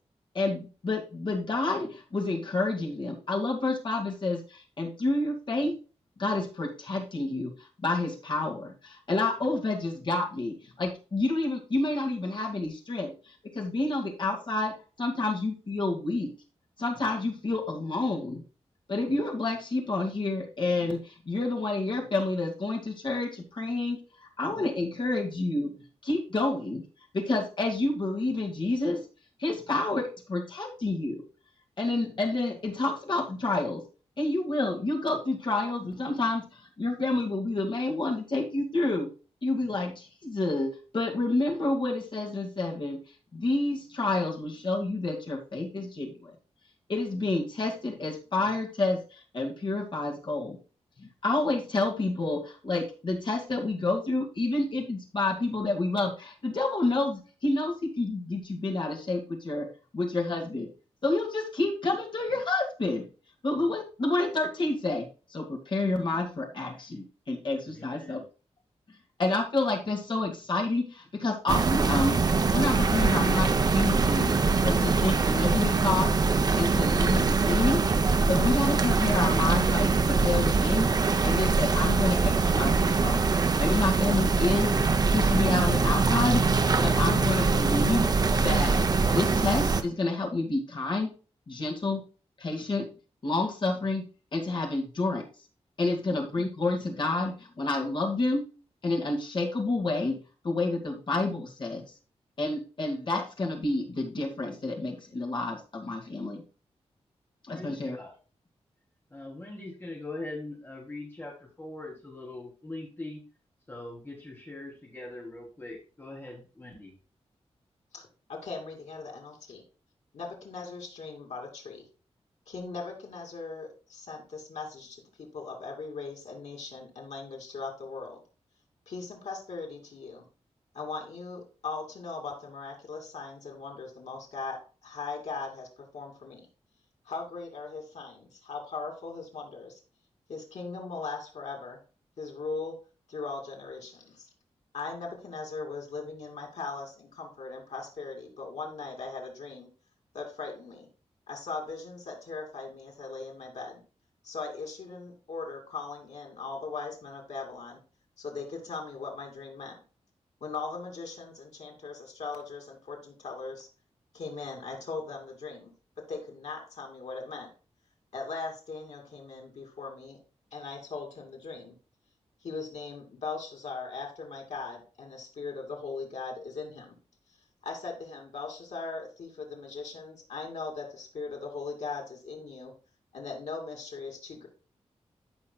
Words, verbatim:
And but but God was encouraging them. I love verse five. It says, and through your faith, God is protecting you by his power. And I, oh, that just got me. Like, you don't even, you may not even have any strength, because being on the outside, sometimes you feel weak. Sometimes you feel alone. But if you're a black sheep on here and you're the one in your family that's going to church and praying, I want to encourage you, keep going. Because as you believe in Jesus, his power is protecting you. And then, and then it talks about the trials. And you will. You'll go through trials, and sometimes your family will be the main one to take you through. You'll be like, Jesus. But remember what it says in seven. These trials will show you that your faith is genuine. It is being tested as fire tests and purifies gold. I always tell people, like, the test that we go through, even if it's by people that we love, the devil knows, he knows he can get you bent out of shape with your with your husband. So he'll just keep coming through your husband. But what the one in thirteen say? So prepare your mind for action and exercise self. And I feel like that's so exciting, because oftentimes we're not doing our life as we think every thought is the thing. But we gotta prepare our minds like to prepare the thing, and then say, I'm gonna exercise myself. Maybe my family is keeping me out on the outside, but I'm gonna believe that this test is gonna help me be kind, gentle, patient, long-suffering, and to have endurance. And it's going to bring glory to God when I love them in an unshakable way, the way that the Bible says. And, and that's going to be the difference that it makes in the lives of my family. That's my share. Uh, Wendy's going to go ahead and uh, read chapter four. It's a little lengthy, so get your shares together real quick. Go ahead, Wendy. Okay, I'm reading out of the N L T. Nebuchadnezzar's dream about a tree. King Nebuchadnezzar sent this message to the people of every race and nation and language throughout the world. Peace and prosperity to you. I want you all to know about the miraculous signs and wonders the Most God, High God has performed for me. How great are his signs, how powerful his wonders. His kingdom will last forever, his rule through all generations. I, Nebuchadnezzar, was living in my palace in comfort and prosperity, but one night I had a dream that frightened me. I saw visions that terrified me as I lay in my bed. So I issued an order calling in all the wise men of Babylon so they could tell me what my dream meant. When all the magicians, enchanters, astrologers, and fortune tellers came in, I told them the dream, but they could not tell me what it meant. At last Daniel came in before me, and I told him the dream. He was named Belshazzar after my God, and the spirit of the holy God is in him. I said to him, Belshazzar, thief of the magicians, I know that the spirit of the holy gods is in you, and that no mystery is too great.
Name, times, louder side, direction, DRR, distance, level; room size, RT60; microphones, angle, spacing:
voice 1, 0.3-5.7 6.2-7.5 7.8-13.1 13.5-14.7 15.0-16.3 16.8-18.4 18.9-24.0 24.4-25.7 26.0-26.8 27.1-29.0 29.4-31.2 31.8-33.8 34.2-36.4 36.8-39.1 39.4-43.0 43.3-46.3 46.9-50.6 51.0-59.7 59.9-60.7 61.0-63.0 63.4-65.0 65.3-68.2 69.2-72.2 72.5-74.3 74.6-76.1 76.6-77.8 78.3-80.9 81.2-83.2 83.6-84.7 85.1-86.4 86.8-88.1 88.4-88.8 89.1-91.1 91.5-92.0 92.4-92.9 93.2-94.0 94.3-95.2 95.8-98.4 98.8-100.2 100.4-101.8 102.4-106.4 107.5-108.0, left 2 dB, 45° left, 1 dB, 2.1 m, -29 dB
voice 2, 67.7-68.2 107.5-108.1 109.1-113.2 113.7-116.9, left 2 dB, 20° left, -3 dB, 3.6 m, -41 dB
sound 1, 71.5-89.8, right 4 dB, 35° right, 0.6 m, -23 dB
voice 3, 117.9-119.6 120.1-121.9 122.5-128.2 128.9-130.3 130.7-136.5 137.1-139.8 140.3-141.8 142.2-142.7 143.1-144.3 144.7-149.7 150.1-150.9 151.3-153.8 154.2-157.8 158.2-159.8 160.4-163.7 164.1-165.7 166.1-167.5 168.1-170.2 170.5-171.8 172.4-177.0 177.6-182.7 183.1-184.5, left 4 dB, 90° left, 1 dB, 2.7 m, -39 dB
14.0 x 5.7 x 2.3 m, 0.35 s
wide cardioid pair, 150°, 11 cm